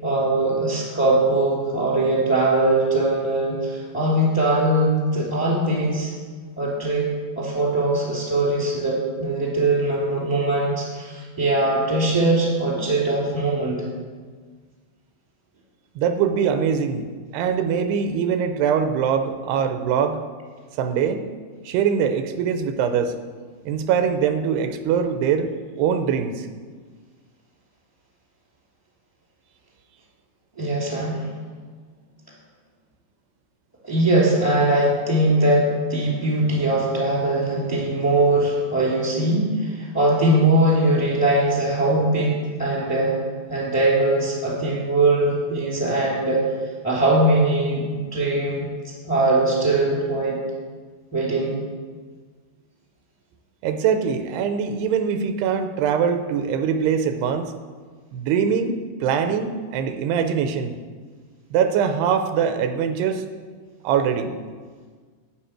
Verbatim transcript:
uh, a scrapbook or a travel journal, uh, with all, the, all these uh, trip uh, photos, stories, lit- little mom- moments, yeah, treasures or jet of moment. That would be amazing. And maybe even a travel blog or vlog someday, sharing the experience with others, inspiring them to explore their own dreams. Yes, uh, yes, and I think that the beauty of travel, the more uh, you see, or the more you realize how big and uh, and diverse uh, the world is, and uh, how many dreams are still wait, waiting. Exactly. And even if we can't travel to every place at once, dreaming, planning, and imagination, that's a half the adventures already.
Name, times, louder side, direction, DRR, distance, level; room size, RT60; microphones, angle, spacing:
voice 1, 0.0-6.1 6.6-13.8 30.6-31.3 33.8-43.1 43.5-46.4 46.8-50.4 51.1-51.6, right 2 dB, 5° left, -5 dB, 2.3 m, -21 dB
voice 2, 16.0-17.1 17.3-20.2 20.8-21.3 21.7-23.2 23.7-26.5 53.6-57.5 58.1-60.8 61.5-63.2 63.8-64.3, right 7 dB, 90° right, 8 dB, 2.8 m, -22 dB
10.0 x 6.6 x 8.9 m, 1.5 s
omnidirectional pair, 4.7 m